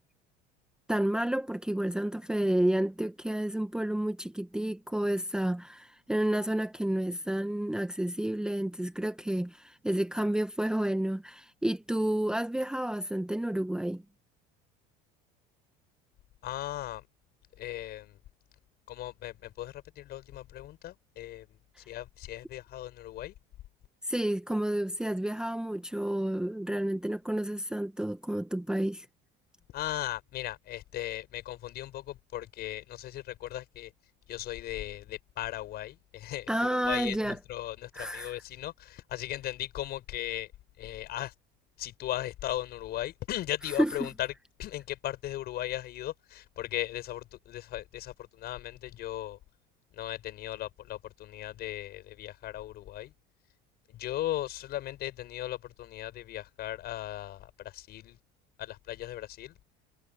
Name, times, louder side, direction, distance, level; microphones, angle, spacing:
voice 1, 0.9-14.0 24.1-29.1 36.5-37.4 37.9-38.4 43.8-44.1, right 1 dB, 5° right, 1.1 m, -30 dB
voice 2, 16.4-17.0 17.6-18.2 18.9-21.5 21.9-23.3 29.7-33.9 34.3-40.5 40.8-41.3 41.8-44.3 44.6-49.4 49.9-53.1 53.9-58.2 58.6-59.5, left 14 dB, 55° left, 7.2 m, -37 dB
supercardioid pair, 110°, 20 cm